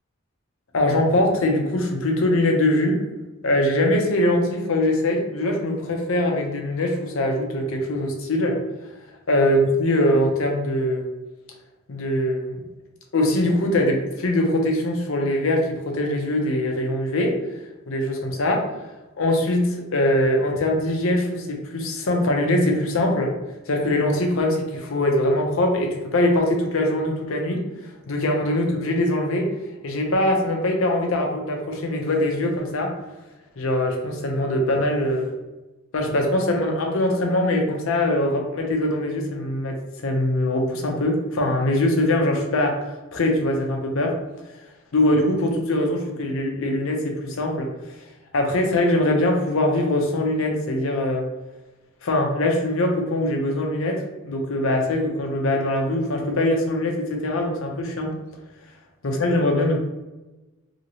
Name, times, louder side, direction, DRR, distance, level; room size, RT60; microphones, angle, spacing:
voice 1, 0.7-3.0 3.4-8.6 9.3-11.1 11.9-12.6 13.1-17.4 17.9-18.7 19.2-23.3 23.7-27.6 28.1-29.5 29.8-32.9 33.6-35.3 35.9-44.2 44.9-48.0 48.3-51.3 52.0-58.2 59.0-59.8, left 1 dB, 65° left, 2 dB, 0.6 m, -22 dB
2.9 x 2.8 x 2.7 m, 1.1 s
head